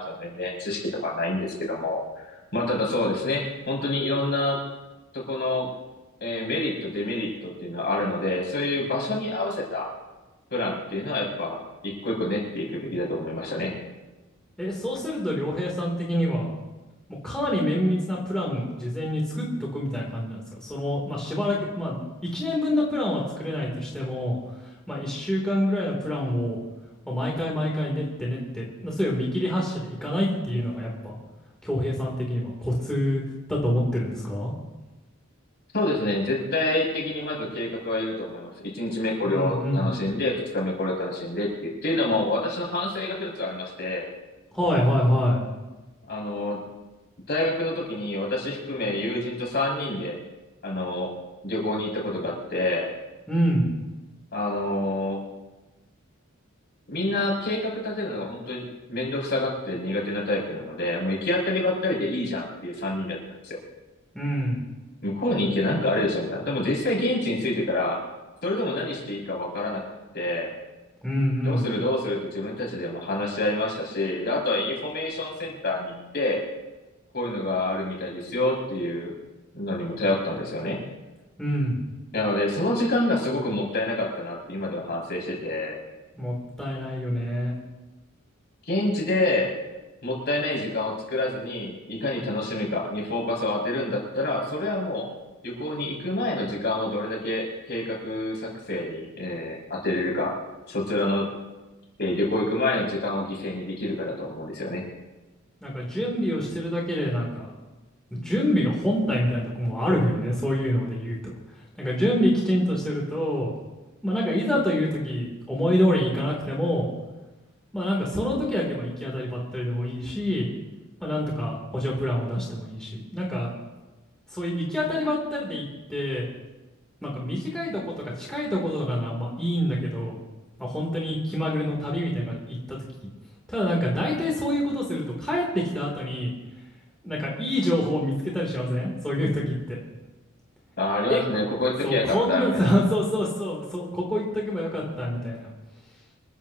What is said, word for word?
全然知識とかないんですけども、まあ、ただそうですね、本当にいろんなとこの、えー、メリット、デメリットっていうのはあるので、そういう場所に合わせたプランっていうのはやっぱ一個一個練っていくべきだと思いましたね。え、そうすると良平さん的にはもうかなり綿密なプランを事前に作っておくみたいな感じなんですか？その、まあ、しばらく、まあ、いちねんぶんのプランは作れないとしても、まあ、いっしゅうかんぐらいのプランを毎回毎回練って練って、そういう見切り発車でいかないっていうのがやっぱ恭平さん的にはコツだと思ってるんですか？そうですね、絶対的にまず計画はいると思います。いちにちめこれを楽しんで、ふつかめこれを楽しんでっていうっていうのも、私の反省が一つありまして、はいはいはい。あの大学の時に私含め友人とさんにんであの旅行に行ったことがあって、うん、あのみんな計画立てるのが本当に面倒くさがって苦手なタイプなので、もう行き当たりばったりでいいじゃんっていうさんにんだったんですよ。うん、向こうに行って何かあるでしょみたいな。でも実際現地に着いてからそれでも何していいか分からなくて、うんうん、どうするどうするって自分たちでも話し合いましたし、であとはインフォメーションセンターに行ってこういうのがあるみたいですよっていうのにも頼ったんですよね。うん、なのでその時間がすごくもったいなかったなって今では反省してて、もったいないよね。現地でもったいない時間を作らずにいかに楽しむかにフォーカスを当てるんだったら、それはもう旅行に行く前の時間をどれだけ計画作成に、えー、当てれるか、そちらの、えー、旅行行く前の時間を犠牲にできるかだと思うんですよね。なんか準備をしてるだけでなんか準備の本体みたいなところもあるよね、そういうので言うと。なんか準備きちんとしてると、まあ、なんかいざという時思い通りにいかなくても、まあ、なんかその時だけは行き当たりばったりでもいいし、まあ、なんとか補助プランを出してもいいし、なんかそういう行き当たりばったりで行って、なんか短いところとか近いところとかがまあいいんだけど、まあ、本当に気まぐれの旅みたいなのに行った時、ただなんか大体そういうことすると帰ってきた後になんかいい情報を見つけたりしません？そういう時って。ああ、ありますね。ここ行っときゃよかったみたいな。そうそうそうそう、ここ行っとけばよかったみたいな。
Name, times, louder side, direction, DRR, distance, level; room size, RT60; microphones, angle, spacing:
voice 1, 0.0-2.0 2.3-4.6 5.1-5.7 6.2-9.9 10.5-13.7 35.7-44.1 46.1-46.6 47.3-50.2 50.6-51.1 51.4-52.9 54.3-55.2 56.9-63.2 63.4-63.6 65.0-68.0 68.4-69.8 70.1-70.5 71.4-76.4 77.1-79.1 79.5-80.8 82.1-85.7 88.7-89.5 90.0-95.1 95.4-100.3 100.7-101.3 102.0-104.8 140.8-142.7, left 2 dB, 50° left, -3 dB, 5.9 m, -27 dB
voice 2, 14.6-16.5 17.2-21.9 22.3-24.4 24.9-26.6 27.1-31.2 31.6-33.2 33.5-34.5 39.2-39.9 44.5-45.4 53.3-53.7 64.1-64.6 71.0-71.7 81.4-81.8 86.2-87.5 105.6-107.5 108.1-111.1 111.8-113.5 114.0-116.9 117.7-120.5 121.0-123.5 124.3-126.3 127.0-127.8 128.2-130.2 130.6-133.1 133.5-136.3 137.0-139.8 141.1-141.2 141.8-145.5, equal, 5° left, -4 dB, 3.0 m, -26 dB
25.5 x 14.5 x 2.9 m, 1.1 s
head